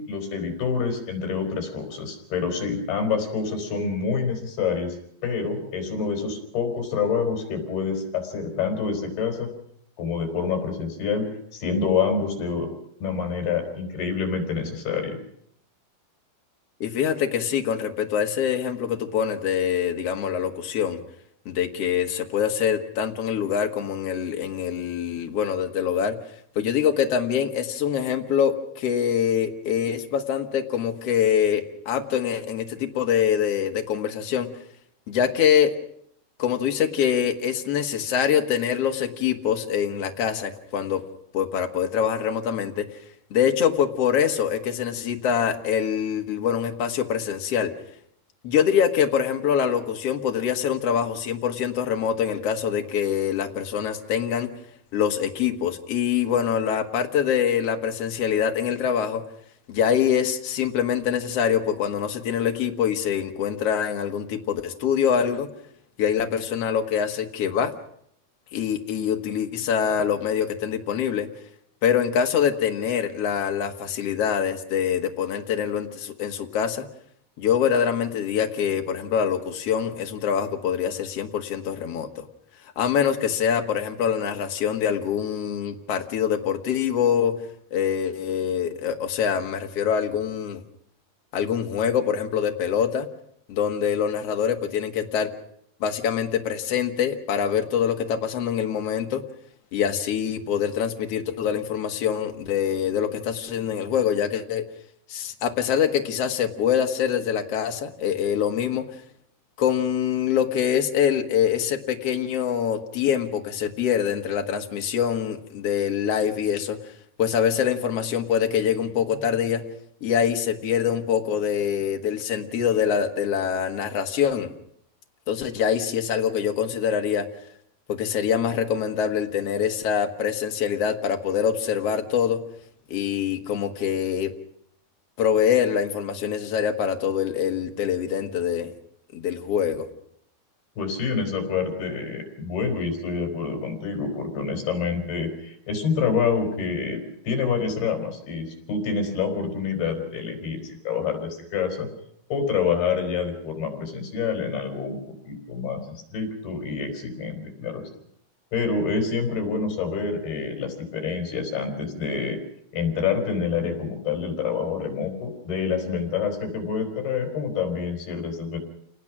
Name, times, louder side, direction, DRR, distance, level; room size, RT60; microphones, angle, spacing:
voice 1, 0.0-5.0 5.2-9.5 10.0-12.7 13.0-15.2 140.8-147.0 147.2-151.9 152.3-155.0 155.3-157.9 158.5-162.4 162.7-168.6, left 5 dB, 75° left, 4 dB, 6.1 m, -27 dB
voice 2, 16.8-21.0 21.5-26.2 26.6-34.5 35.1-35.7 36.4-41.0 41.3-42.9 43.3-47.7 48.4-54.5 54.9-59.2 59.7-65.5 66.0-67.7 68.5-71.3 71.8-76.9 77.4-82.2 82.8-87.3 87.7-90.6 91.3-93.1 93.5-95.3 95.8-99.2 99.7-104.6 105.1-108.8 109.6-116.8 117.2-119.6 120.0-124.5 125.3-127.3 127.9-132.4 132.9-134.3 135.2-138.7 139.1-139.9, left 8 dB, 50° left, 4 dB, 2.1 m, -24 dB
29.0 x 19.0 x 6.1 m, 0.71 s
omnidirectional pair, 4.6 m